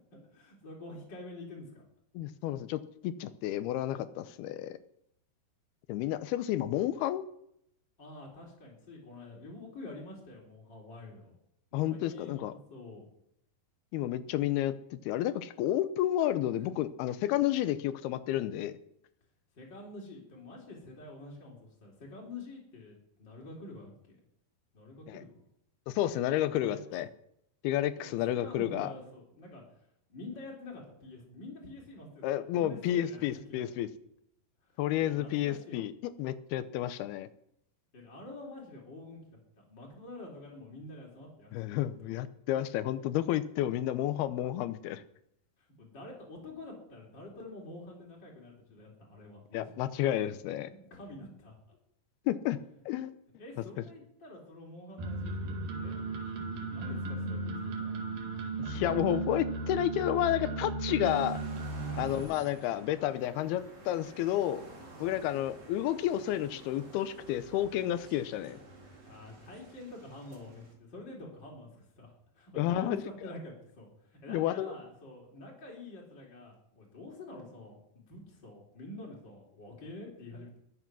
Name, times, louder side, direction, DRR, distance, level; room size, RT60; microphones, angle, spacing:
voice 1, 0.1-1.9 8.0-11.3 11.9-13.1 16.5-16.6 19.6-24.2 24.7-25.4 26.5-26.8 28.0-33.7 34.6-35.8 37.9-39.4 39.7-42.2 45.6-49.7 50.7-51.8 53.4-56.0 56.7-57.9 61.9-62.6 69.1-80.5, left 2 dB, 30° left, -3 dB, 3.7 m, -47 dB
voice 2, 2.1-4.8 5.9-7.2 11.7-12.5 13.9-18.8 25.1-25.2 25.9-27.1 27.6-28.9 32.2-33.9 34.8-35.9 36.2-37.3 41.5-45.0 49.5-50.7 52.3-52.6 52.9-53.1 58.6-61.4 62.0-64.6 65.0-68.6 72.6-73.0 74.3-74.7, left 12 dB, 85° left, 13 dB, 2.8 m, -31 dB
sound 1, 55.0-62.2, right 3 dB, 65° right, 3.7 m, -35 dB
sound 2, 61.0-70.7, right 2 dB, 30° right, 4.0 m, -51 dB
21.0 x 8.6 x 6.1 m, 0.74 s
omnidirectional pair, 4.4 m